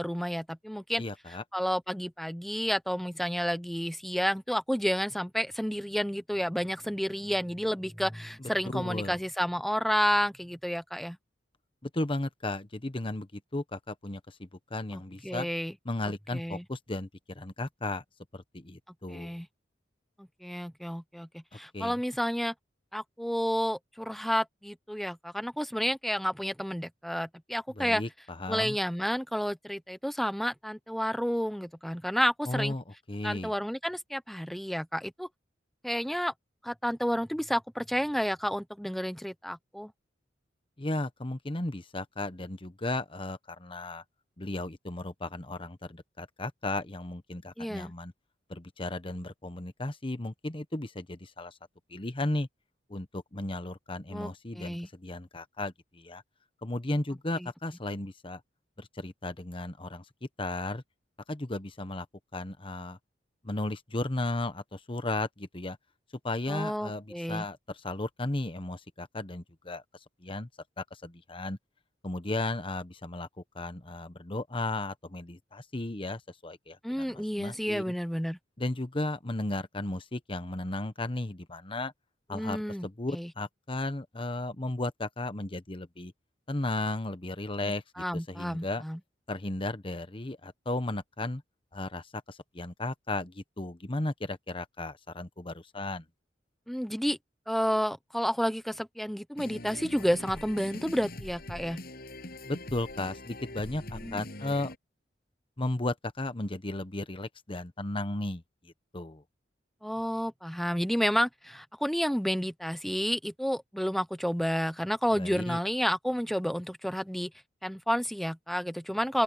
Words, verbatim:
rumah ya, tapi mungkin Iya, Kak. kalau pagi-pagi atau misalnya lagi siang tuh aku jangan sampai sendirian gitu ya, banyak sendirian. Jadi lebih ke sering Betul. komunikasi sama orang, kayak gitu ya, Kak, ya? Betul banget, Kak. Jadi dengan begitu Kakak punya kesibukan yang Oke bisa mengalihkan oke fokus dan pikiran Kakak, seperti itu. oke. Oke oke oke oke. Kalau Oke. misalnya aku curhat gitu ya, Kak, kan aku sebenarnya kayak nggak punya temen deket, tapi aku kayak Baik, mulai paham. nyaman kalau cerita itu sama tante warung gitu kan. Karena aku sering Oh, tante oke. warung ini kan setiap hari ya, Kak, itu kayaknya Kak, tante warung itu bisa aku percaya nggak ya, Kak, untuk dengerin cerita aku? Ya, kemungkinan bisa, Kak, dan juga, eee, karena beliau itu merupakan orang terdekat Kakak yang mungkin Kakak Iya. nyaman berbicara dan berkomunikasi, mungkin itu bisa jadi salah satu pilihan nih untuk menyalurkan emosi dan Oke kesedihan Kakak gitu ya. Kemudian juga oke Kakak oke. selain bisa bercerita dengan orang sekitar, Kakak juga bisa melakukan, eee, menulis jurnal atau surat gitu ya. Supaya, eee, Oke. bisa tersalurkan nih emosi Kakak dan juga kesepian serta kesedihan. Kemudian, eee, bisa melakukan, eee, berdoa atau meditasi ya sesuai keyakinan Mmm, iya sih ya, masing-masing bener bener. dan juga mendengarkan musik yang menenangkan nih, di mana hal-hal Mmm, tersebut oke. akan, eee, membuat Kakak menjadi lebih tenang, lebih rileks gitu Paham paham sehingga paham. terhindar dari atau menekan, eee, rasa kesepian Kakak gitu. Gimana kira-kira, Kak, saranku barusan? Mmm, jadi, eee, kalau aku lagi kesepian gitu meditasi juga sangat membantu berarti ya, Kak, ya? Betul, Kak, sedikit banyak akan, eee, membuat Kakak menjadi lebih rileks dan tenang nih, gitu. Oh, paham. Jadi memang aku nih yang meditasi itu belum aku coba, karena kalau Baik, journaling ya aku mencoba untuk curhat di handphone sih ya, Kak, gitu. Cuman kalau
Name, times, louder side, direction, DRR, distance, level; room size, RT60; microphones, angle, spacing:
voice 1, 0.0-1.0 1.5-11.2 14.9-15.7 16.3-16.6 19.1-19.5 20.2-22.5 22.9-28.0 28.5-32.7 33.2-35.3 35.8-36.3 36.6-39.9 47.6-47.9 54.1-54.3 54.6-54.9 57.4-57.5 66.5-67.4 76.8-78.4 82.3-83.3 88.0-89.0 96.7-97.2 97.5-101.8 104.0-104.2 109.8-117.3 117.6-119.2, equal, ahead, 0.7 m, -30 dB
voice 2, 1.0-1.4 8.4-9.2 11.8-15.5 15.8-18.0 18.3-19.4 21.7-22.0 27.7-28.8 32.5-33.5 40.8-44.0 44.4-48.1 48.5-51.6 51.9-52.5 52.9-56.2 56.6-58.4 58.8-60.0 60.4-60.8 61.3-62.1 62.3-63.0 63.4-65.8 66.2-69.8 70.2-70.5 70.8-71.6 72.0-73.3 73.5-77.9 78.6-81.9 82.3-86.1 86.5-88.8 89.3-91.4 91.7-96.0 102.5-104.7 105.6-109.2 115.2-115.6, left 2 dB, 30° left, 1.1 m, -35 dB
sound 1, 99.4-104.8, left 1 dB, 55° left, 7.8 m, -43 dB
open air
head